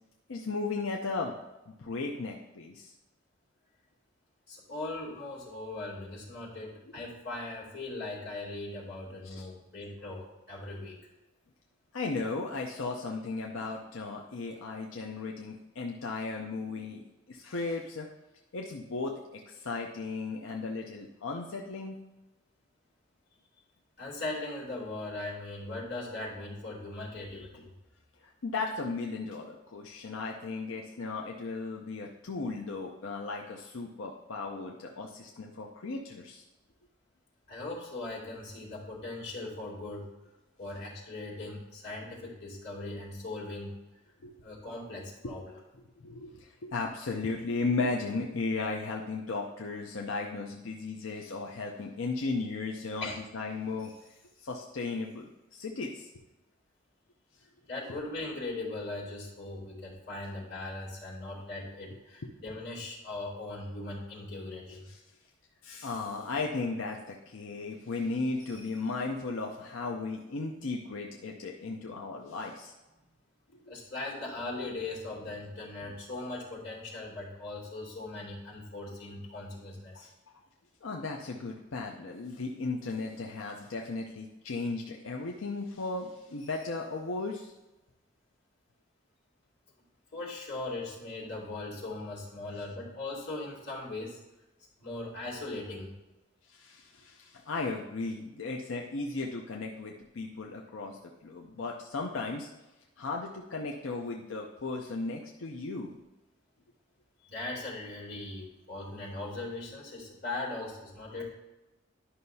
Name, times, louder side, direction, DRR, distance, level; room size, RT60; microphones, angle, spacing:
voice 1, 0.3-1.3 1.7-2.9 9.2-9.5 11.9-17.0 17.3-18.1 18.5-22.0 28.2-36.4 44.2-44.3 45.2-45.3 46.0-56.1 64.9-65.0 65.6-72.7 80.0-80.1 80.8-87.5 96.5-102.5 103.0-105.9, left 3 dB, 90° left, 0 dB, 0.6 m, -36 dB
voice 2, 4.5-11.0 24.0-27.7 37.5-40.1 40.6-43.8 44.4-45.6 53.0-53.2 57.7-64.9 73.7-80.1 90.1-94.2 94.8-95.9 107.2-111.4, left 2 dB, 55° left, -6 dB, 2.6 m, -39 dB
11.5 x 5.6 x 2.7 m, 1.0 s
head